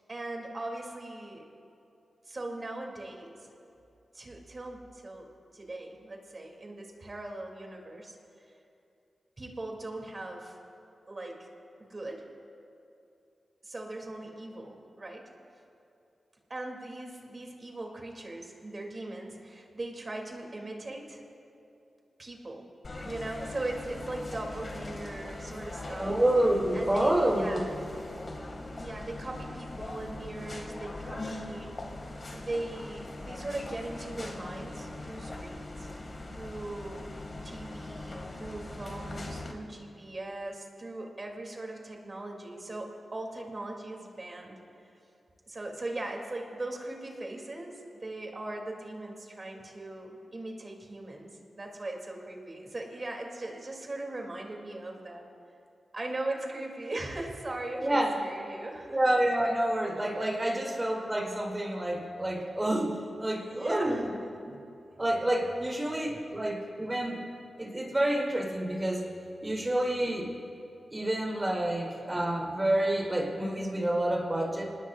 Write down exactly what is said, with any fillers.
And obviously, so nowadays, to, till, till today, let's say, in this parallel universe, people don't have, like, good. So there's only evil, right? And these, these evil creatures, they're demons, they try to imitate people, you know? So it's, it's like doppelganger sort of stuff. Oh, and wow. They, yeah, yeah, they copy people and mirrors, they copy, they, they sort of get into their minds through screens, through T V, through phones, through G P S, through every sort of technology. So all technology is banned. So, so yeah, it's like those creepy faces, they are the demons trying to imitate humans. That's why it's so creepy. So yeah, it's just, it just sort of reminded me of that. I know it's creepy. Sorry if yeah. I scared you. Yeah, yeah, I know. Like, like I just felt like something like, like, oh, like, yeah. like, like usually, like even it, it's very interesting because usually even like uh, very like movies with a lot of budget.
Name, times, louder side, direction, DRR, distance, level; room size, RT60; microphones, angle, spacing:
voice 1, 0.1-1.4 2.2-3.4 4.1-5.3 5.5-8.2 9.4-10.6 11.1-11.5 11.9-12.2 13.6-15.2 16.5-21.2 22.2-22.7 23.0-26.2 26.7-27.7 28.8-31.7 32.3-35.9 36.3-44.6 45.5-55.3 55.9-59.0 63.5-64.1 65.8-65.9 69.6-69.8, right 2 dB, 40° right, 1 dB, 3.5 m, -39 dB
sound 1, 22.8-39.5, left 2 dB, 50° left, 2.7 m, -41 dB
voice 2, 26.0-27.6 57.8-58.2 58.9-64.1 65.0-67.3 67.6-69.0 69.4-70.3 70.9-74.6, right 1 dB, 25° right, -1 dB, 4.8 m, -28 dB
26.5 x 19.5 x 2.8 m, 2.7 s
cardioid pair, 55°, 0 cm